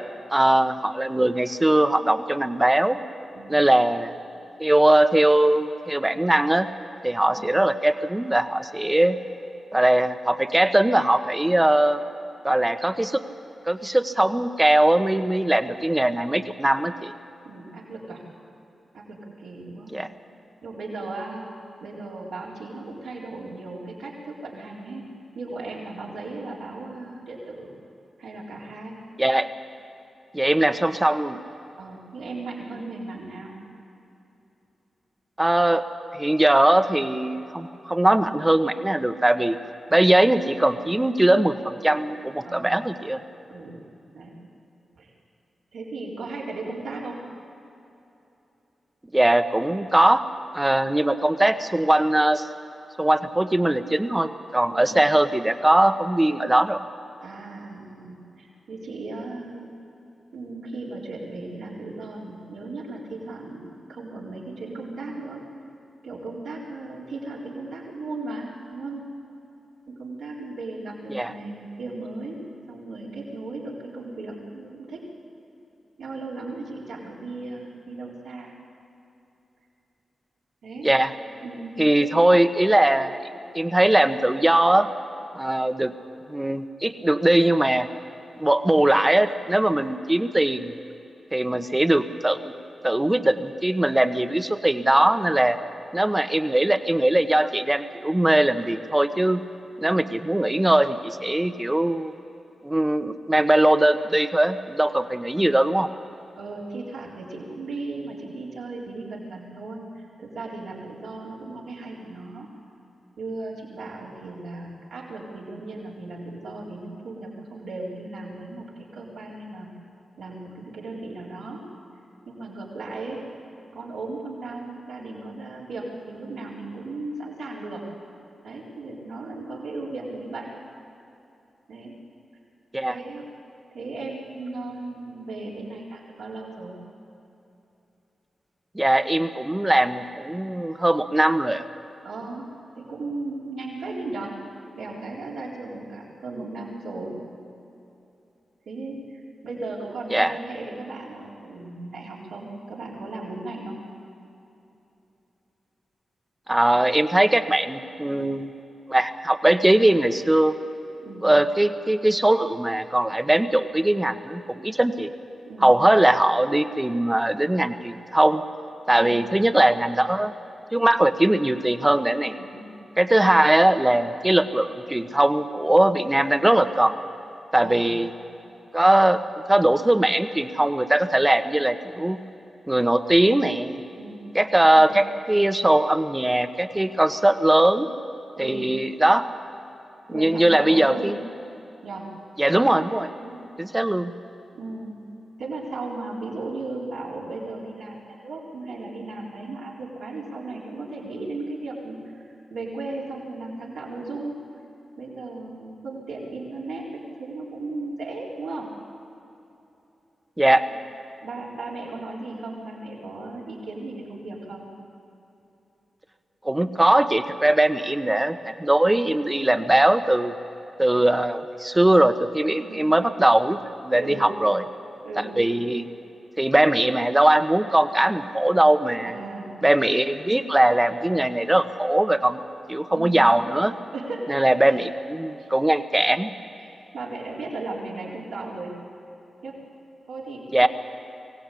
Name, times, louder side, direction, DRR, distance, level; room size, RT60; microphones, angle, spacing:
voice 1, 0.3-3.0 3.5-4.1 4.6-6.7 7.0-9.2 9.7-12.0 12.4-13.2 13.7-17.1 19.9-20.1 29.2-29.5 30.3-31.4 35.4-35.8 36.1-39.6 39.9-43.2 49.1-50.2 50.5-52.5 53.0-56.8 71.1-71.3 80.8-81.1 81.8-83.2 83.5-84.9 85.3-85.9 86.3-87.9 88.4-90.7 91.3-92.5 92.8-95.6 95.9-99.4 99.8-102.1 102.6-105.9 132.7-133.0 138.7-141.6 150.1-150.3 156.5-158.5 158.9-160.5 161.2-165.1 165.6-168.4 168.9-170.3 170.7-172.3 173.0-176.9 177.5-178.1 178.7-179.2 179.5-182.2 182.7-183.8 184.3-187.9 188.4-189.3 190.1-191.1 192.4-193.1 193.6-194.1 210.4-210.7 216.4-220.3 220.8-223.6 223.8-224.6 225.2-225.8 226.4-229.1 229.6-232.4 232.7-233.7 234.3-236.3 240.5-240.7, right 1 dB, 15° right, 9 dB, 1.2 m, -20 dB
voice 2, 3.3-3.7 7.2-7.5 17.4-18.2 18.9-20.0 20.6-21.4 21.8-25.0 25.4-27.7 28.2-28.9 31.8-33.5 42.4-42.9 43.5-43.8 44.1-44.4 45.0-45.1 45.7-47.2 54.7-55.0 57.2-59.6 60.3-65.4 66.0-69.1 69.9-75.0 76.0-78.5 80.6-80.9 81.4-82.1 106.4-112.5 113.2-118.6 118.9-119.7 120.2-121.6 122.3-123.2 123.7-127.8 128.4-130.5 131.7-132.0 132.9-133.3 133.7-136.8 142.0-142.4 142.7-144.3 144.8-147.2 148.7-153.8 161.0-161.3 165.5-165.7 169.0-169.2 169.6-169.7 172.4-172.7 177.6-177.9 184.0-184.3 184.7-185.1 188.3-188.8 190.1-191.1 191.8-192.1 193.2-193.5 194.5-195.0 195.4-204.4 205.0-208.7 211.2-214.7 222.6-222.8 223.9-224.3 225.0-225.4 229.0-229.6 232.9-233.3 233.9-234.8 235.4-235.5 236.6-238.7 239.4-239.6 240.1-240.7, right 2 dB, 90° right, -5 dB, 4.1 m, -36 dB
24.0 x 16.5 x 8.5 m, 2.9 s
cardioid pair, 50°, 0 cm